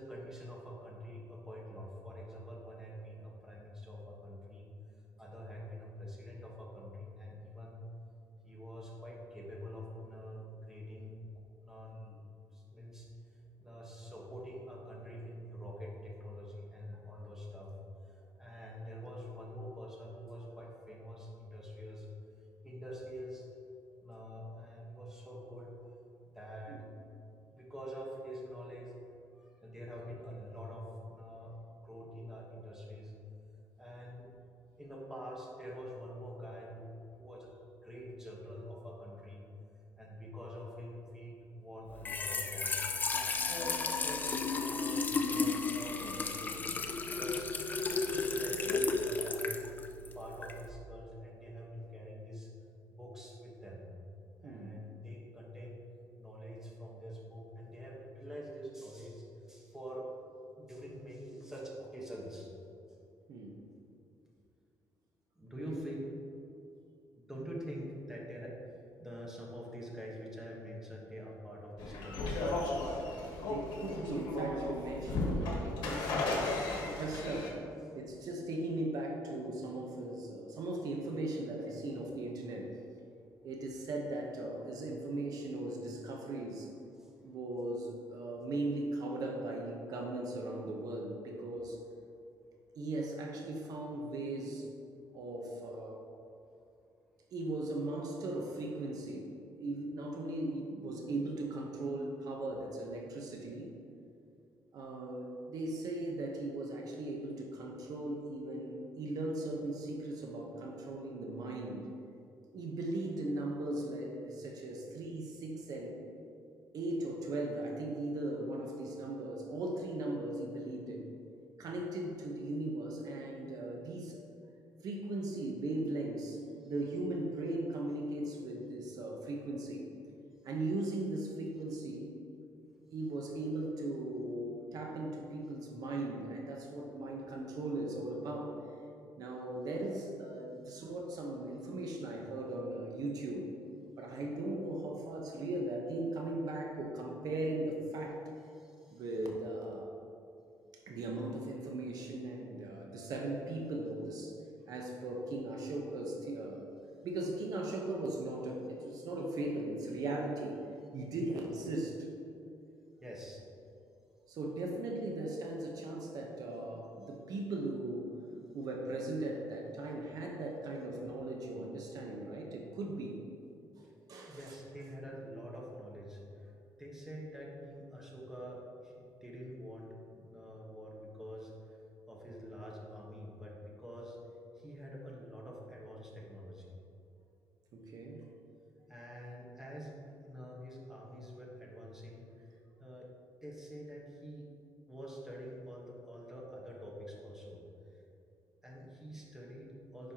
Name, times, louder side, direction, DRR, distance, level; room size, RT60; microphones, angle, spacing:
voice 1, 0.0-4.7 5.2-7.8 8.4-11.1 11.6-12.2 12.5-13.1 13.6-22.1 22.6-23.4 24.0-25.7 26.3-26.8 27.5-28.9 29.3-31.6 31.8-33.1 33.8-34.3 34.8-37.6 37.8-39.4 40.0-42.7 43.1-46.6 47.1-47.5 47.8-49.7 50.1-52.5 52.9-53.9 54.4-55.8 56.2-60.1 60.6-62.5 65.3-66.0 67.3-72.2 84.7-84.9 86.7-87.2 126.6-126.7 148.5-149.0 157.0-157.1 161.3-161.4 163.0-163.4 174.3-176.5 176.8-181.8 182.1-184.2 184.6-186.8 188.9-192.2 192.8-193.1 193.4-194.5 194.9-197.6 197.9-198.0 198.6-200.1, equal, 5° right, -3 dB, 1.2 m, -46 dB
Trickle dribble / Fill (with liquid), 41.9-50.7, left 4 dB, 25° left, 0.4 m, -34 dB
voice 2, 54.4-54.8 63.3-63.6 65.6-65.8 73.4-76.6 77.0-77.6 77.9-82.7 83.4-86.7 87.2-91.8 92.8-94.7 95.1-96.0 97.3-99.3 99.6-103.7 104.7-111.9 112.5-116.0 116.7-121.1 121.6-124.2 124.8-126.4 126.7-129.8 130.4-132.1 132.9-138.5 139.2-143.4 144.0-148.2 148.9-149.9 150.9-154.4 154.7-156.6 157.0-160.6 160.9-162.1 164.3-168.1 168.5-173.2 173.8-174.6 187.7-188.3, right 2 dB, 55° right, 0 dB, 0.8 m, -38 dB
sound 1, 71.8-77.5, left 2 dB, 90° left, 1.4 m, -35 dB
10.0 x 5.4 x 2.9 m, 2.6 s
cardioid pair, 155°, 7 cm